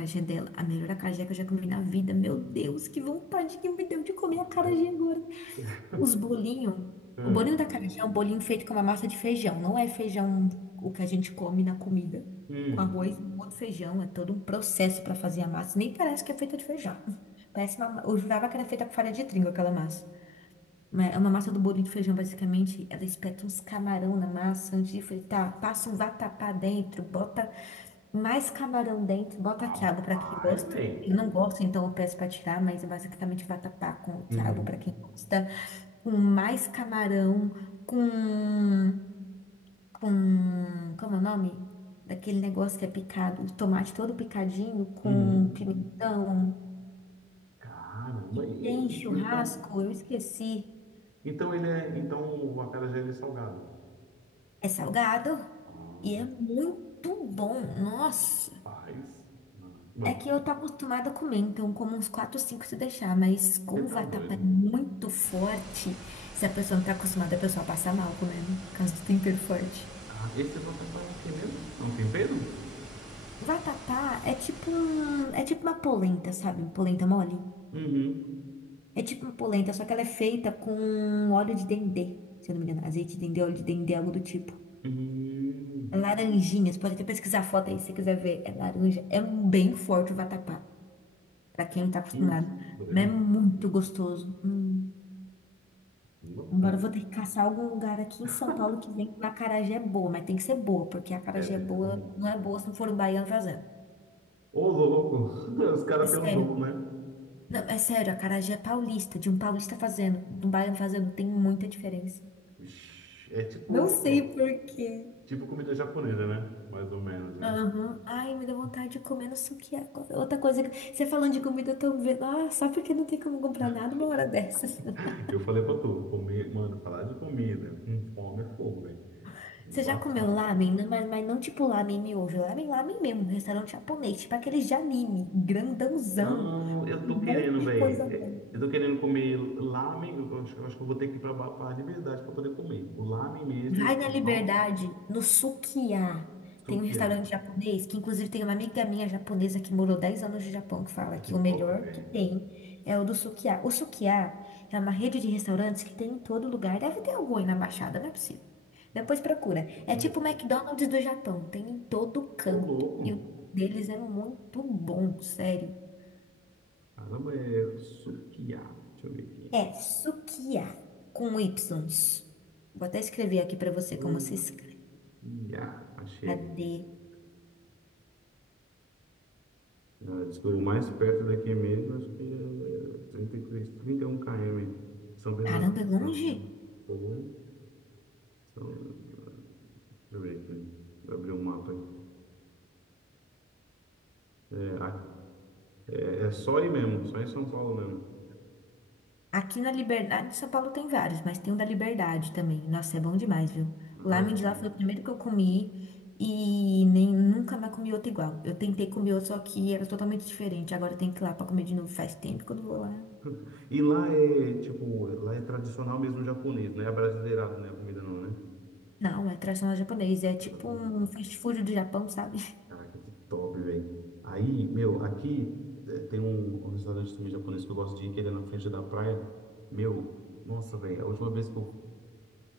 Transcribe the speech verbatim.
acarajé dela. A melhor acarajé que eu já comi na vida. Meu Deus, que vontade que me deu de comer acarajé agora. Os bolinhos. O bolinho da acarajé é um bolinho feito com uma massa de feijão. Não é feijão o que a gente come na comida. Com Hum. arroz, um outro feijão. É todo um processo pra fazer a massa. Nem parece que é feita de feijão. Parece uma... Eu jurava que era feita com farinha de trigo, aquela massa. Mas é uma massa do bolinho de feijão, basicamente. Ela espeta uns camarão na massa antes de fritar. Passa um vatapá dentro. Bota mais camarão dentro. Bota quiabo pra quem Rapaz, gosta. Eu velho. não gosto, então eu peço pra tirar. Mas é basicamente vatapá com quiabo pra Uhum. quem gosta. Com mais camarão. Com... Com... Como é o nome? Daquele negócio que é picado. O tomate todo picadinho. Com Uhum. pimentão. Caramba, E tem e- então, churrasco. Eu esqueci. então ele é, então o acarajé ele é salgado. É salgado e é Ah, muito bom. Nossa, rapaz. é que Bom, eu tô acostumada a comer, então como uns quatro, cinco se deixar, mas você com o tá vatapá é doido. muito forte. Se a pessoa não tá acostumada, a pessoa passa mal comendo, por causa do tempero forte. Ah, esse vatapá é o quê mesmo? É um tempero? Vatapá é tipo um, é tipo uma polenta, sabe? Polenta mole. Uhum. É tipo uma polenta, só que ela é feita com óleo de dendê, se eu não me engano. Azeite de dendê, óleo de dendê, algo do tipo. É Hum. laranjinha, você pode até pesquisar a foto aí se você quiser ver. É laranja, é bem forte o vatapá. Pra quem não tá Que acostumado. Mas é estranho. muito gostoso. Hum. Embora eu vou ter que caçar algum lugar aqui em São Paulo que vem com a acarajé boa, mas tem que ser boa, porque a É, acarajé tem que ser boa não bom. é boa se não for o baiano fazendo. Ô, louco! Os É caras têm um dom, sério. né? Não, é sério, a acarajé paulista, de um paulista fazendo, de um baiano fazendo, tem muita diferença. Ixi, é Não sei tipo, por quê. tipo comida japonesa, né? Mais ou menos, né? Aham. Ai, me deu vontade de comer no suki agora. Outra coisa que você falando de comida, eu tô vendo. Ah, só porque não tem como comprar nada uma hora dessas. Eu falei pra tu, comer, mano, falar de comida, com fome é fogo, velho. Você já comeu Embaçado. lamen? Não, Mas, mas não tipo lamen miojo, lamen, lamen mesmo, restaurante japonês, tipo aqueles de anime, grandãozão, Não, eu um tô monte querendo, de coisa velho. dentro. Eu tô querendo comer lamen. Eu acho, eu acho que eu vou ter que ir pra, pra Liberdade pra poder comer. O lamen Vai mesmo, na nossa, Liberdade, no Sukiá. Tem um sukiá. restaurante japonês, que inclusive tem uma amiga minha japonesa que morou dez anos no Japão, que fala que o Boto melhor fé. que tem é o do Sukiá. O Sukiá é uma rede de restaurantes que tem em todo lugar. Deve ter algum aí na Baixada, não é possível. Depois procura. É tipo o McDonald's do Japão, tem em todo Ô, canto. E o louco. deles é muito bom, sério. Caramba, é sukiá. Deixa eu ver aqui. É Sukiá, com Ys. Vou até escrever aqui pra você como se escreve. Sukiá. Achei. Cadê? Ah, diz que o mais perto daqui mesmo, acho que é trinta e três, trinta e um quilômetros. São Bernardo Caramba, é do longe? Campo. Ou são, deixa eu ver aqui. Vou abrir um mapa aí. É, a- é, é só aí mesmo, só em São Paulo mesmo. Aqui na Liberdade, em São Paulo tem vários, mas tem um da Liberdade também. Nossa, é bom demais, viu? O lamen de lá foi o primeiro que eu comi e nem nunca mais comi outro igual. Eu tentei comer outro, só que era totalmente diferente. Agora eu tenho que ir lá pra comer de novo. Faz tempo que eu não vou lá. E lá é, tipo, lá é tradicional mesmo japonês, não é brasileirado, né? A comida não, né? Não, é tradicional japonês. É tipo um fast food do Japão, sabe? Caraca, que top, velho. Aí, meu, aqui é, tem um, um restaurante também japonês que eu gosto de ir, que ele é na frente da praia. Meu, nossa, velho, a última vez que eu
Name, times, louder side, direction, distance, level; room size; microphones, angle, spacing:
voice 1, 0.0-5.6 6.0-7.0 7.2-12.3 12.8-17.2 17.5-20.0 20.9-27.9 28.1-30.6 31.0-34.8 35.3-39.0 40.0-41.7 42.1-46.7 48.3-50.7 54.6-55.5 56.0-58.6 60.0-69.9 73.4-77.5 79.0-82.2 82.5-84.6 85.9-90.6 91.6-92.5 92.9-94.9 96.5-103.7 106.0-106.5 107.5-112.3 113.7-115.1 117.4-125.2 129.2-136.5 137.0-138.4 143.7-146.3 146.7-151.8 152.1-154.4 154.7-158.4 158.9-162.7 163.0-163.2 163.5-165.8 169.5-170.8 171.1-172.2 172.7-174.4 176.2-176.9 185.4-186.4 199.3-203.7 204.0-205.8 206.2-213.1 219.0-222.5, left 4 dB, 35° left, 0.3 m, -29 dB
voice 2, 4.3-4.7 5.6-6.0 7.2-7.5 12.5-12.9 29.6-29.8 30.1-31.0 34.3-34.7 45.0-45.4 47.6-49.5 51.2-53.7 55.7-56.2 58.6-59.1 59.5-60.2 63.8-64.4 70.1-72.5 77.7-78.2 84.8-85.9 92.1-92.4 92.8-93.1 96.2-96.7 98.2-98.6 101.3-102.3 104.5-106.8 112.6-114.2 115.3-117.5 123.6-123.7 124.0-124.1 125.0-129.0 129.6-130.3 136.2-138.2 138.5-143.9 144.2-144.5 146.7-147.2 151.5-152.1 158.9-159.1 159.7-160.1 162.5-163.1 167.0-168.7 169.0-169.5 174.0-174.4 175.2-176.4 180.0-184.8 185.2-185.7 186.0-186.1 186.9-187.3 188.6-189.4 190.1-190.7 191.0-191.8 194.5-195.0 195.9-198.0 204.0-204.6 213.2-218.4 220.7-221.0 222.7-223.0 223.3-223.9 224.2-225.5 225.8-229.2 229.7-230.1 230.4-231.7, right 2 dB, 65° right, 1.0 m, -32 dB
sound 1, 65.2-75.2, right 1 dB, 5° right, 3.4 m, -45 dB
19.5 x 18.0 x 3.5 m
head